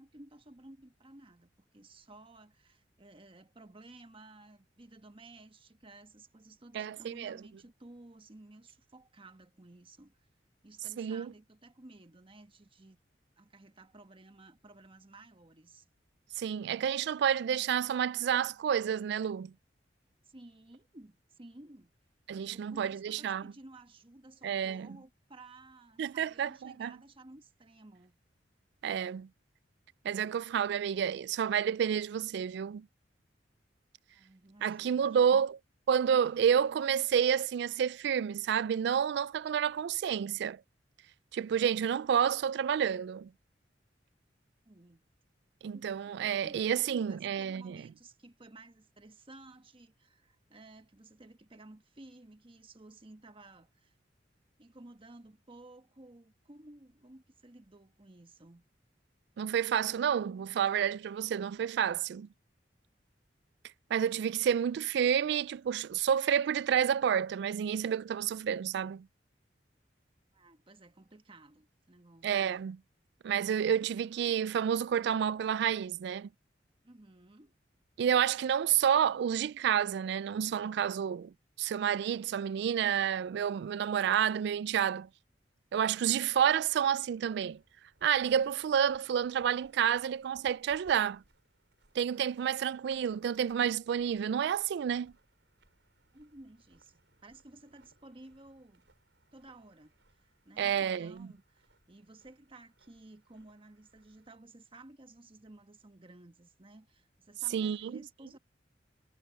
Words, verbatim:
que não está sobrando tempo para nada, porque só é, problema, vida doméstica, essas coisas todas. É assim mesmo. Eu tô assim, meio sufocada com isso, estressada, e tô até com medo, né, de, de acarretar problema, problemas maiores. Sim, é que a gente não pode deixar somatizar as coisas, né, Lu? Sim, sim. A gente não pode deixar. Pedindo ajuda, socorro, é. para chegar a deixar num extremo. É. Mas é o que eu falo, minha amiga, só vai depender de você, viu? Aqui mudou quando eu comecei, assim, a ser firme, sabe? Não, não ficar com dor na consciência. Tipo, gente, eu não posso, estou trabalhando. Então, é, e assim... É... momentos que foi mais estressante, é, que você teve que pegar muito firme, que isso, assim, estava incomodando um pouco. Como, como que você lidou com isso? Não foi fácil, não. Vou falar a verdade pra você, não foi fácil. Mas eu tive que ser muito firme e, tipo, sofrer por detrás da porta, mas ninguém sabia que eu tava sofrendo, sabe? Ah, pois é, complicado esse negócio. É, mas eu, eu tive que, o famoso, cortar o mal pela raiz, né? Uhum. E eu acho que não só os de casa, né? Não só, no caso, seu marido, sua menina, meu, meu namorado, meu enteado. Eu acho que os de fora são assim também. Ah, liga pro fulano, fulano trabalha em casa, ele consegue te ajudar. Tem o tempo mais tranquilo, tem o tempo mais disponível. Não é assim, né? Exatamente isso. Parece que você está disponível toda hora, né? É, Então, e você que está aqui como analista digital, você sabe que as nossas demandas são grandes, né? Você sabe da sim, responsabilidade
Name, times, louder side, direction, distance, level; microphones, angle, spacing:
voice 1, 0.0-10.1 10.6-13.0 13.4-15.8 20.2-21.9 22.4-28.2 34.1-35.4 44.6-45.0 45.7-53.9 54.6-58.6 70.3-72.5 76.8-77.5 88.4-88.5 96.1-98.8 99.3-108.4, right 2 dB, 30° right, 1.3 m, -55 dB
voice 2, 6.7-7.4 11.0-11.3 16.4-19.5 22.3-23.5 24.4-24.9 26.0-26.9 28.8-29.3 30.0-32.9 34.6-35.5 35.9-40.6 41.3-43.3 45.6-47.8 59.4-62.3 63.9-69.1 72.2-72.8 73.2-76.3 78.0-85.1 85.7-87.6 88.0-91.2 92.0-95.1 100.6-101.3 107.5-108.0, right 8 dB, 65° right, 0.3 m, -29 dB
sound 1, 86.6-104.3, right 2 dB, 85° right, 6.4 m, -69 dB
head